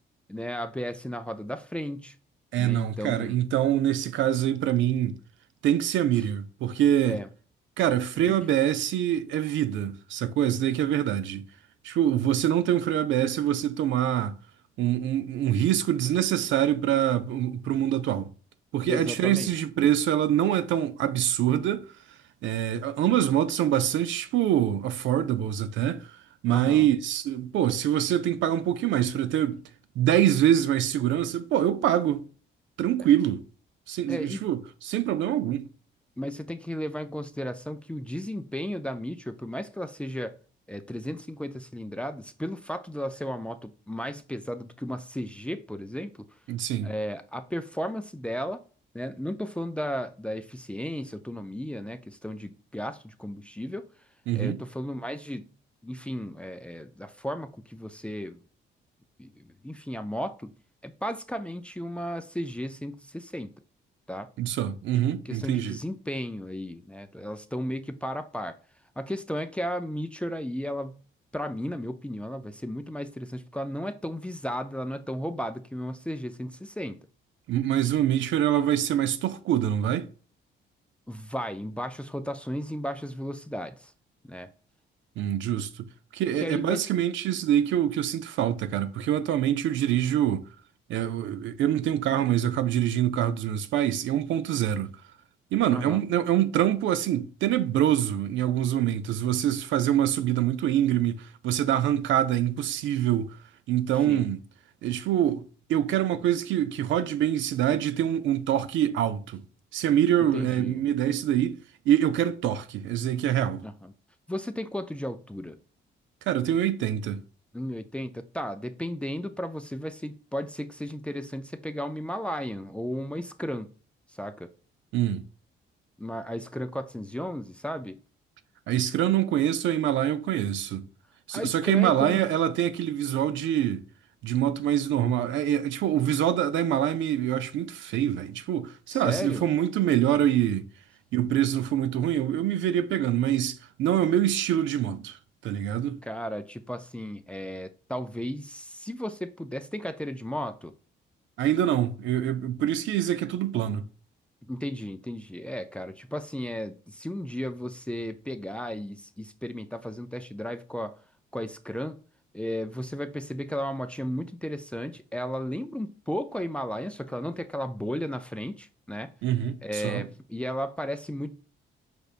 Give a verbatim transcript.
né, A B S na roda da frente, É, né? não, cara. Então, Então, nesse caso aí, pra mim, tem que ser a Meteor. Porque, é, cara, freio A B S é vida, sacou? Isso daí que é verdade. Tipo, você não tem um freio A B S é você tomar um, um, um risco desnecessário para o mundo atual. Porque a diferença de exatamente. preço, ela não é tão absurda. É, ambas motos são bastante, tipo, affordables até, Aham. mas, pô, se você tem que pagar um pouquinho mais para ter dez vezes mais segurança, pô, eu pago, tranquilo, sem, É, e tipo, sem problema algum. Mas você tem que levar em consideração que o desempenho da Meteor, por mais que ela seja é, trezentas e cinquenta cilindradas, pelo fato dela ser uma moto mais pesada do que uma C G, por exemplo, Sim, é, a performance dela, né, não estou falando da, da eficiência, autonomia, né, questão de gasto de combustível, é, eu uhum, estou falando mais de, enfim, é, é, da forma com que você, enfim, a moto é basicamente uma C G cento e sessenta, tá? só, uhum, Questão de entendi. desempenho aí, né? Elas estão meio que par a par. A questão é que a Meteor aí, ela, pra mim, na minha opinião, ela vai ser muito mais interessante porque ela não é tão visada, ela não é tão roubada que uma C G cento e sessenta. Mas o Meteor, ela vai ser mais torcuda, não vai? Vai em baixas rotações e em baixas velocidades, né? Hum, justo. Porque Porque é, é aí vai. basicamente isso daí que eu, que eu sinto falta, cara. Porque eu atualmente eu dirijo. é, eu, eu não tenho carro, mas eu acabo dirigindo o carro dos meus pais, e é um ponto zero. E, mano, é um, Aham. é é um trampo, assim, tenebroso em alguns momentos. Você fazer uma subida muito íngreme, você dar arrancada é impossível. Sim. Então, é tipo, eu quero uma coisa que, que rode bem em cidade e tenha um, um torque alto. Se a Meteor é, Entendi. me der isso daí, e eu quero torque, esse daí que é real. Aham. Você tem quanto de altura? Cara, eu tenho oitenta. Um e oitenta. Tá, dependendo pra você vai ser, pode ser que seja interessante você pegar uma Himalayan ou uma Scram, saca? Hum. Uma, a Scram quatrocentos e onze, sabe? A Scrum eu não conheço, a Himalaia eu conheço. A S- Só que a Scram é Himalaia, como. ela tem aquele visual de, de moto mais normal. É, é, tipo, o visual da, da Himalaia me, eu acho muito feio, velho. Tipo, sei lá, se for Sério? muito melhor e, e o preço não for muito ruim, eu, eu me veria pegando, mas não é o meu estilo de moto, tá ligado? Cara, tipo assim, é, talvez se você pudesse. Tem carteira de moto? Ainda não. Eu, eu- por isso que isso aqui é tudo plano. Entendi, entendi. É, cara, tipo assim, é, se um dia você pegar e, s- e experimentar fazer um test drive com a, com a Scram, é, você vai perceber que ela é uma motinha muito interessante. Ela lembra um pouco a Himalaia, só que ela não tem aquela bolha na frente, né? Uhum, só. É, e ela parece muito.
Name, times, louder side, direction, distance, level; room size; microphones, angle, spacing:
voice 1, 0.3-2.1 2.6-3.4 7.0-7.3 8.3-8.4 18.9-19.5 26.5-26.9 34.1-34.4 36.2-40.3 40.7-46.3 46.8-48.6 48.9-53.9 54.4-55.5 55.8-58.4 59.2-60.5 60.8-63.5 64.1-64.3 65.3-68.6 69.0-71.0 71.3-77.0 81.1-83.9 84.2-84.5 86.4-86.8 95.7-96.0 104.1-104.3 110.3-110.8 113.6-113.9 114.3-115.6 117.5-123.7 124.1-124.5 126.0-128.0 131.3-132.3 138.9-139.5 146.0-150.7 154.5-160.9 161.3-162.0 162.3-169.1 169.6-171.3, equal, 5° left, 0.3 m, -34 dB
voice 2, 2.5-5.2 5.6-7.2 7.8-11.4 11.8-14.4 14.8-18.3 18.7-21.8 22.4-26.2 26.4-29.6 30.0-32.2 32.8-33.4 33.9-35.7 46.5-46.9 54.3-54.6 64.4-65.8 77.5-80.1 85.2-85.9 86.1-90.4 90.9-94.9 95.5-103.4 103.7-104.4 104.8-105.4 105.7-109.4 109.7-113.6 116.3-117.2 124.9-125.2 128.7-130.8 131.3-133.8 134.2-140.6 141.1-145.2 145.4-146.0 151.4-153.8 169.2-170.1, right 11 dB, 75° right, 0.5 m, -25 dB
5.1 x 3.4 x 2.4 m
cardioid pair, 90°, 20 cm